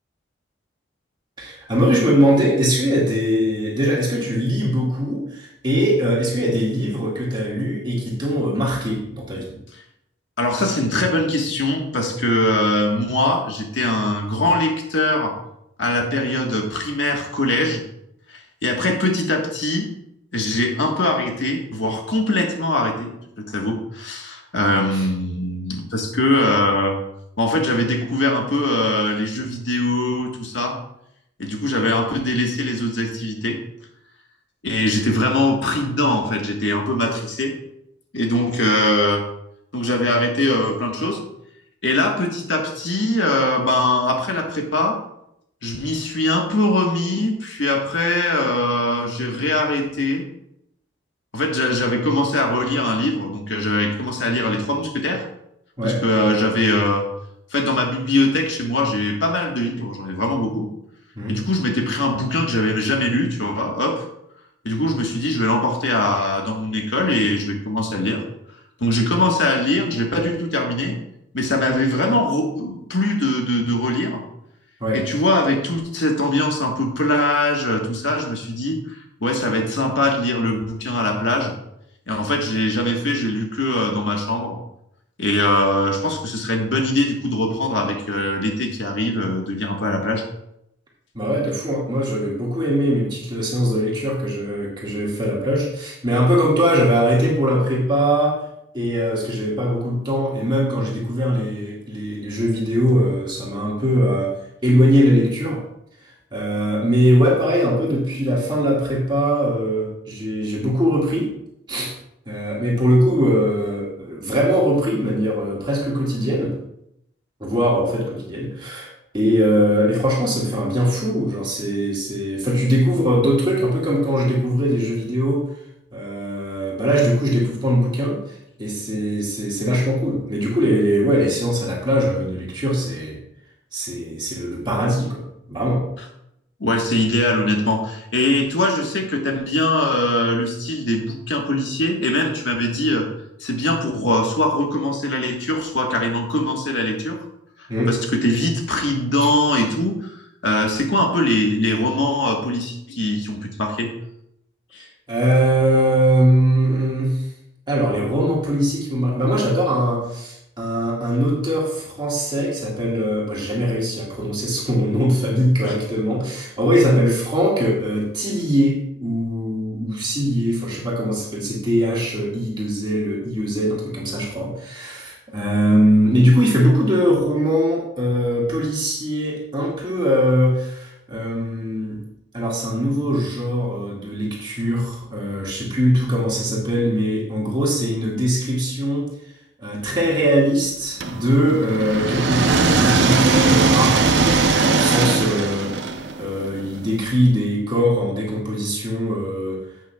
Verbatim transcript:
Amaury, je me demandais, est-ce qu'il y a des... Déjà, est-ce que tu lis beaucoup et euh, est-ce qu'il y a des livres que tu as lus et qui t'ont euh, marqué dans ta vie? Alors ça, c'est une très bonne question parce que euh, moi, j'étais un grand lecteur à la période primaire-collège. Et après, petit à petit, j'ai un peu arrêté, voire complètement arrêté, je te l'avoue. Euh, Parce que, euh, en fait, j'avais découvert un peu euh, les jeux vidéo, tout ça. Et du coup, j'avais un peu délaissé les autres activités. Et j'étais vraiment pris dedans, en fait. J'étais un peu matrixé. Et donc, euh, donc j'avais arrêté euh, plein de choses. Et là, petit à petit, euh, ben, après la prépa, je m'y suis un peu remis. Puis après, euh, j'ai réarrêté. En fait, j'a- j'avais commencé à relire un livre. Donc, euh, j'avais commencé à lire Les Trois Mousquetaires. Parce que Ouais. euh, j'avais... euh, en fait, dans ma bibliothèque, chez moi, j'ai pas mal de livres. J'en ai vraiment beaucoup. Et du Mhm. coup, je m'étais pris un bouquin que j'avais jamais lu, tu vois pas, hop. Et du coup, je me suis dit, je vais l'emporter à, dans mon école et je vais commencer à le lire. Donc, j'ai commencé à le lire, je l'ai pas du tout terminé, mais ça m'avait vraiment re- plu de, de, de relire. Et Ouais. tu vois, avec toute cette ambiance un peu plage, tout ça, je me suis dit, ouais, ça va être sympa de lire le bouquin à la plage. Et en fait, je l'ai jamais fait, j'ai lu que euh, dans ma chambre. Et euh, je pense que ce serait une bonne idée, du coup, de reprendre avec euh, l'été qui arrive, euh, de lire un peu à la plage. Bah ouais, de fou, hein. Moi, j'avais beaucoup aimé mes petites euh, séances de lecture que je, que j'avais fait à la plage. Mais un peu comme toi, j'avais arrêté pour la prépa et euh, parce que j'avais pas beaucoup de temps. Et même quand j'ai découvert les, les, les jeux vidéo, euh, ça m'a un peu euh, éloigné de la lecture. Euh, mais ouais, pareil, un peu depuis la fin de la prépa, euh, j'ai, j'ai beaucoup repris. Euh, mais pour le coup, euh, vraiment repris de manière euh, presque quotidienne, voire en fait quotidienne. Et, euh, et franchement, ça me fait un bien fou. Genre, c'est, c'est... Enfin, tu découvres d'autres trucs, un peu comme quand je découvrais des jeux vidéo. Euh, bah là, je- du coup, je découvre plein de bouquins. Et c'est, c'est, c'est vachement cool. Mais du coup, les, les- ouais, les séances à la plage euh, de lecture, c'est, c'est, c'est le paradis, quoi. Vraiment. Ouais, c'est idéal, honnêtement. Et toi, je sais que t'aimes bien euh, le style des bouquins policiers, et même tu m'avais dit, euh, c'est bien pour euh, soit recommencer la lecture, soit carrément commencer la lecture, parce que t'es vite pris dedans et tout. Euh, c'est quoi un peu les, les romans euh, policiers qui, qui ont pu te marquer? Euh, Alors, les romans policiers qui m'ont marqué. Bah, moi, j'adore un, un, un auteur français qui s'appelle. Euh, moi, j'ai jamais réussi à prononcer son nom de famille correctement. En vrai, il s'appelle Franck euh, Tillier ou, ou Cillier. Enfin, je sais pas comment ça s'appelle. C'est T H I deux L I E Z, un truc comme ça, je crois. Euh, mais du coup, il fait beaucoup de romans euh, policiers, un peu. euh, euh, alors, c'est un nouveau genre euh, de lecture. Euh, je sais plus du tout comment ça s'appelle, mais en gros, c'est une description euh, très réaliste de euh, quelque chose qui est arrivé euh, rare. Dans le sens, euh, euh, il décrit des corps en décomposition. euh,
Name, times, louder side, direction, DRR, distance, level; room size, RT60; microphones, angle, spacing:
voice 1, 1.4-9.6 24.9-25.1 55.8-56.0 61.2-61.4 74.8-75.0 91.1-98.4 98.7-104.3 104.6-105.6 106.3-111.3 111.7-111.9 112.3-116.5 117.4-125.4 125.9-133.2 133.7-135.2 135.5-135.9 147.7-147.9 155.1-157.2 157.7-182.0 182.3-189.1 189.6-194.2 194.6-199.6, equal, 25° right, -3 dB, 1.9 m, -21 dB
voice 2, 10.4-15.3 15.8-17.8 18.3-19.9 20.3-27.0 27.4-30.7 31.4-33.6 34.6-37.5 38.1-39.2 39.7-41.2 41.8-45.0 45.6-50.3 51.3-55.2 55.8-57.0 57.5-60.7 61.3-64.0 64.6-68.2 68.8-71.0 71.3-74.2 74.9-81.5 82.1-84.6 85.2-90.2 136.6-143.1 143.4-147.2 147.9-150.1 150.4-153.9 154.7-154.8 165.6-165.7, left 1 dB, 80° left, 2 dB, 1.4 m, -21 dB
sound 1, 191.0-196.9, right 4 dB, 65° right, 0.7 m, -19 dB
11.0 x 8.1 x 2.3 m, 0.78 s
head